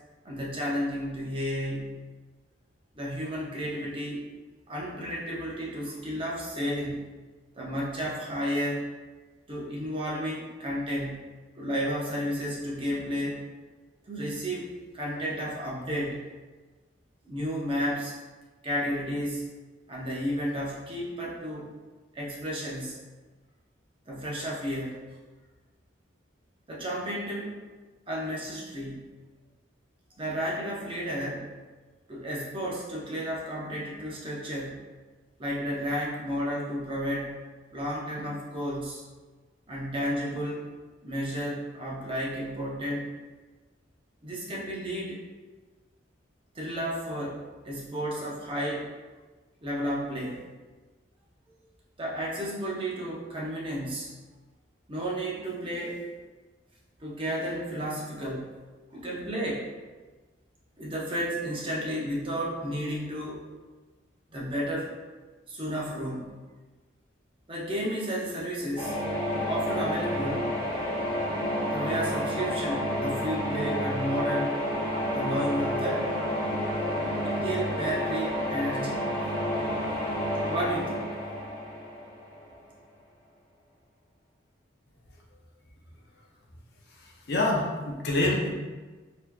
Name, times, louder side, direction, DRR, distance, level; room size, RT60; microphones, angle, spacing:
voice 1, 0.2-2.0 2.9-4.2 4.7-7.0 7.6-8.9 9.5-11.3 11.6-13.4 14.1-16.2 17.3-18.1 18.6-19.4 19.9-21.7 22.1-23.0 24.1-25.0 26.7-27.6 28.1-29.1 30.2-31.5 32.1-34.8 35.4-37.3 37.7-39.0 39.7-40.7 41.0-43.1 44.2-45.2 46.5-47.4 47.6-48.9 49.6-50.4 52.0-54.1 54.9-56.1 57.0-58.5 58.9-59.7 60.8-63.4 64.3-64.9 65.5-66.3 67.5-68.9 69.3-70.6 71.7-74.6 75.1-76.1 77.2-79.0 80.5-81.1, equal, 30° right, -5 dB, 0.7 m, -32 dB
sound 1, 68.8-82.6, equal, 30° left, 1.1 m, -30 dB
voice 2, 87.3-88.6, left 1 dB, 60° left, -1 dB, 0.6 m, -26 dB
4.2 x 2.8 x 2.2 m, 1.3 s
head